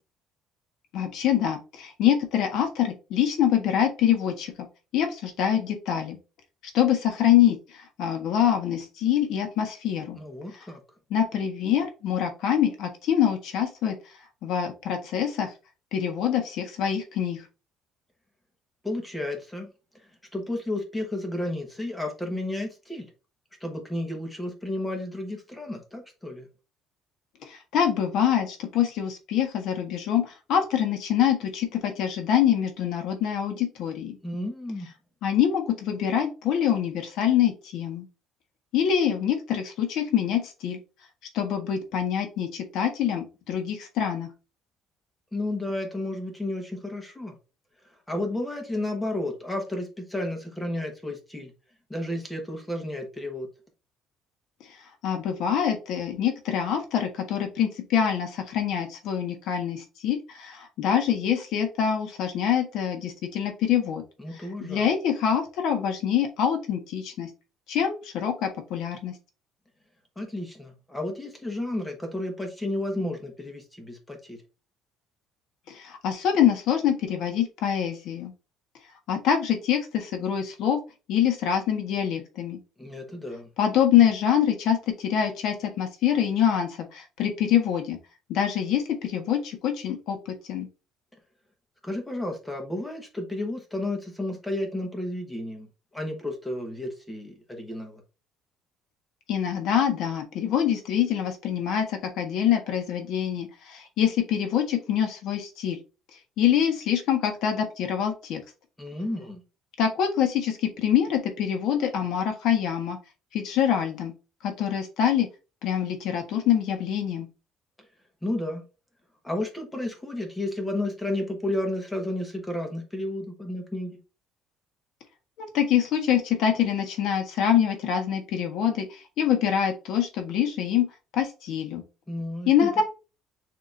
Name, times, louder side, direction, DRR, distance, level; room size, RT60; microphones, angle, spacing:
voice 1, 0.9-4.7 4.9-6.2 6.7-10.2 11.1-14.0 14.4-15.5 15.9-17.4 27.5-34.2 35.2-38.1 38.7-40.8 41.3-44.3 55.0-64.0 64.3-67.3 67.7-69.2 75.7-78.3 79.1-80.8 81.1-82.6 83.6-88.0 88.3-90.7 99.3-105.8 106.4-108.4 109.8-113.0 113.3-114.1 114.4-115.3 115.6-117.3 125.4-131.8 132.5-132.8, left 9 dB, 65° left, 5 dB, 1.3 m, -25 dB
voice 2, 10.2-10.8 18.8-19.7 20.3-23.1 23.6-26.5 34.2-34.9 45.3-47.4 48.1-51.5 51.9-53.5 64.2-64.9 70.2-74.4 82.8-83.5 91.8-95.7 95.9-98.0 108.8-109.4 118.2-118.6 119.2-124.0 132.1-132.8, left 1 dB, 10° left, 3 dB, 1.2 m, -32 dB
6.8 x 2.9 x 2.6 m, 0.31 s
cardioid pair, 150°, 0 cm